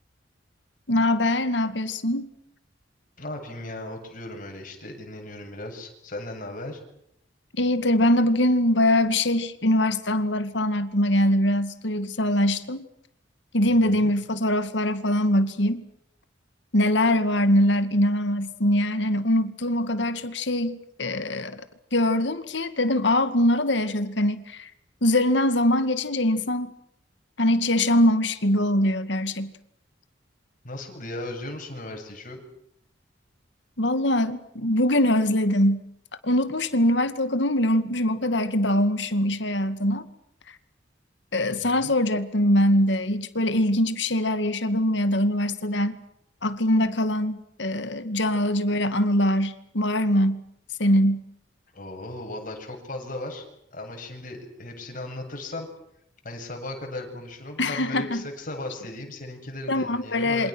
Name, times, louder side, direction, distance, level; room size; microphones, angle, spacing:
voice 1, 0.9-2.3 7.6-12.9 13.5-15.8 16.7-21.6 21.9-24.7 25.0-26.7 27.4-29.5 33.8-35.9 36.2-40.0 41.3-46.0 46.4-50.4 50.8-51.3 57.6-58.2 59.7-60.5, left 1 dB, 70° left, 2.2 m, -23 dB
voice 2, 3.2-6.8 13.7-14.1 30.6-32.4 41.4-41.9 51.7-53.4 53.7-55.7 56.2-60.5, left 1 dB, 45° left, 8.0 m, -37 dB
28.0 x 26.5 x 6.3 m
head